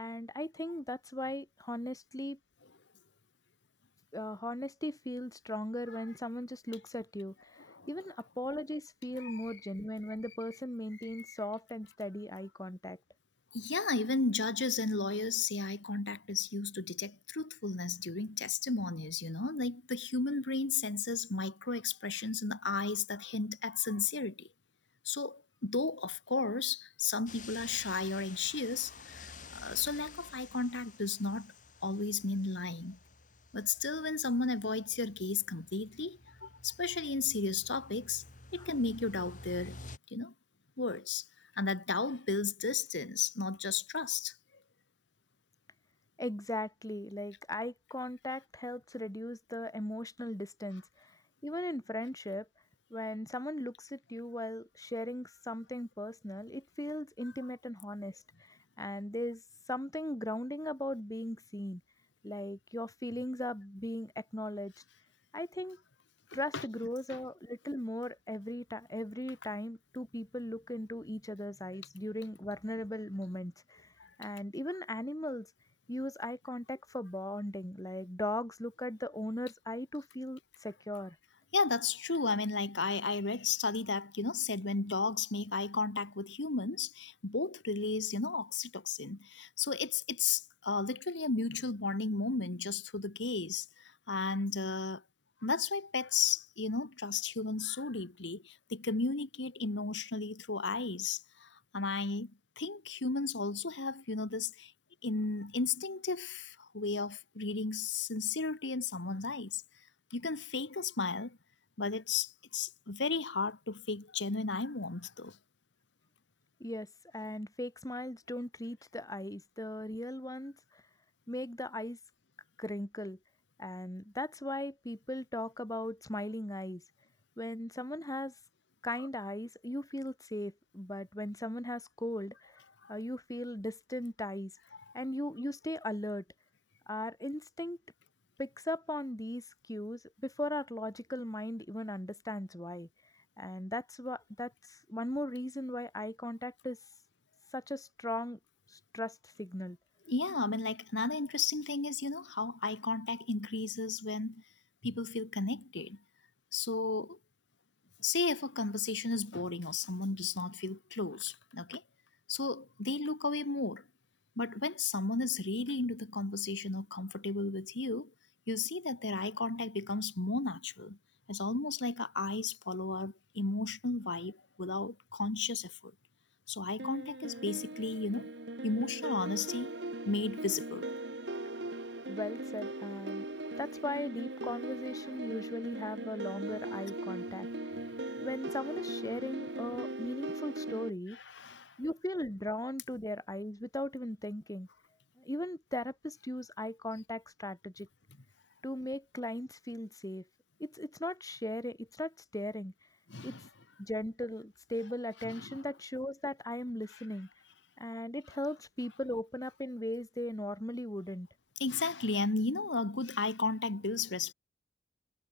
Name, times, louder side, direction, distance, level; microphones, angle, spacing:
voice 1, 0.0-2.4 4.1-13.0 38.6-38.7 46.2-51.1 51.4-52.5 52.9-59.4 59.7-61.8 62.2-64.7 65.3-65.8 66.3-73.9 74.2-75.5 75.9-81.2 116.6-116.9 117.1-120.8 121.3-122.0 122.6-123.2 123.6-126.8 127.4-128.3 128.8-132.6 132.9-134.5 134.9-136.2 136.9-137.8 138.4-142.9 143.4-146.8 147.5-148.4 148.7-149.8 182.1-183.2 183.5-187.5 188.2-191.2 191.8-194.7 195.2-197.9 198.6-200.2 200.6-202.7 203.2-203.3 203.8-207.3 207.8-211.3, left 1 dB, 20° left, 3.0 m, -38 dB
voice 2, 9.2-9.6 11.0-11.4 13.5-24.5 25.0-31.5 31.8-33.0 33.5-38.2 38.5-39.8 40.1-40.3 40.8-41.3 41.5-44.3 66.3-66.6 74.0-74.3 81.5-95.0 95.4-102.3 102.6-104.7 105.0-109.6 110.1-111.4 111.8-115.4 132.8-133.0 134.9-135.0 150.1-154.4 154.8-156.0 156.5-157.2 158.0-161.8 162.3-163.8 164.4-168.1 168.5-171.0 171.3-175.9 176.5-178.3 178.6-179.7 180.1-180.9 189.1-189.2 191.1-191.8 203.1-203.4 205.2-205.6 211.6-214.3, left 4 dB, 85° left, 1.5 m, -34 dB
sound 1, 27.3-40.0, left 4 dB, 45° left, 6.5 m, -52 dB
sound 2, 176.8-190.9, right 2 dB, 75° right, 2.7 m, -39 dB
head